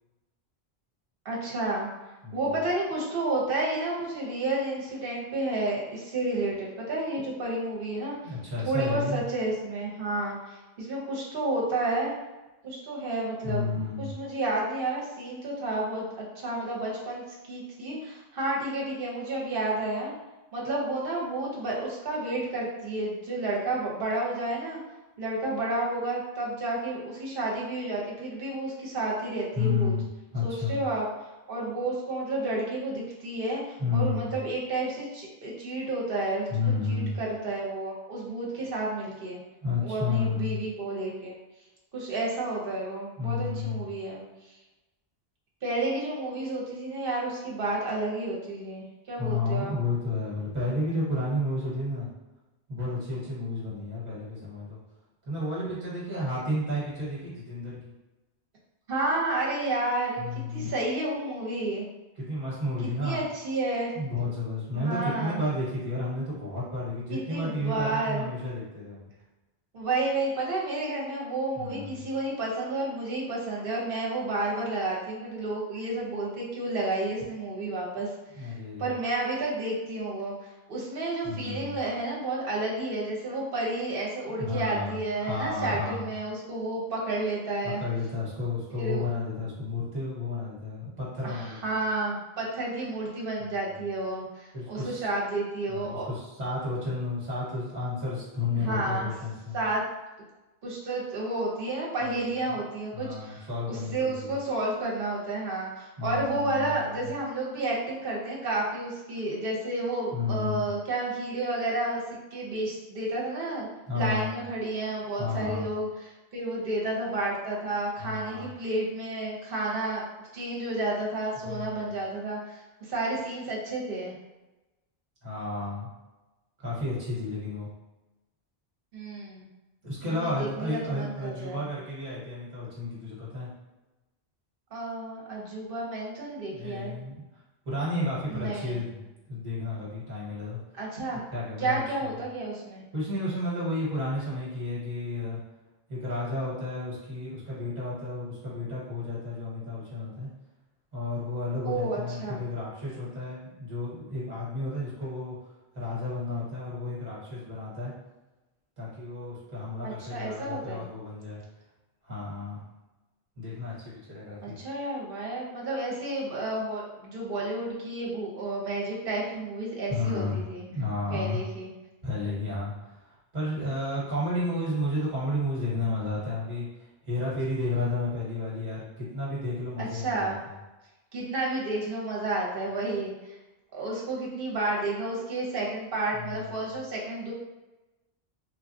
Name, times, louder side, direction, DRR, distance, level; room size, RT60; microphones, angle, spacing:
voice 1, 1.2-1.9 2.3-8.2 8.7-12.1 12.6-13.7 14.1-20.1 20.5-24.8 25.2-29.9 30.4-31.0 31.5-36.5 36.9-39.4 39.8-41.4 41.9-44.2 45.6-49.7 58.9-60.2 60.5-61.9 63.0-63.9 64.7-65.4 67.1-68.3 69.7-78.1 78.4-78.5 78.8-87.8 88.7-89.0 91.2-96.1 98.5-99.1 99.5-99.8 100.6-112.0 112.3-113.7 113.9-115.9 116.3-120.0 120.3-124.1 128.9-129.5 130.1-131.7 134.7-136.9 138.3-138.9 140.8-141.2 141.6-142.8 151.6-152.4 159.8-160.9 164.4-170.7 171.1-171.7 179.8-180.4 181.1-183.1 183.7-187.3, right 2 dB, 60° right, -4 dB, 1.0 m, -31 dB
voice 2, 2.2-2.6 8.2-9.2 13.4-14.1 29.5-30.1 30.3-30.8 33.8-34.3 36.5-37.2 39.6-40.6 43.2-43.9 49.2-52.1 52.7-54.8 55.3-57.9 60.2-60.7 62.2-63.2 63.9-69.1 71.6-72.1 78.3-78.9 81.2-81.8 84.4-86.1 87.6-91.8 93.4-93.8 94.5-95.0 95.7-99.6 102.0-102.2 102.9-104.3 106.0-107.1 110.1-110.6 113.9-114.3 115.2-115.7 118.0-118.5 121.4-121.9 125.2-125.9 126.6-127.7 129.8-133.5 136.5-137.2 137.6-140.6 141.1-142.2 142.9-145.4 145.9-150.3 150.9-155.3 155.7-157.9 158.8-161.4 162.1-162.6 163.4-164.6 169.9-171.5 172.0-176.7 177.0-180.3 186.1-186.5, left 2 dB, 45° right, -8 dB, 1.2 m, -32 dB
3.3 x 2.3 x 2.6 m, 1.1 s
omnidirectional pair, 1.0 m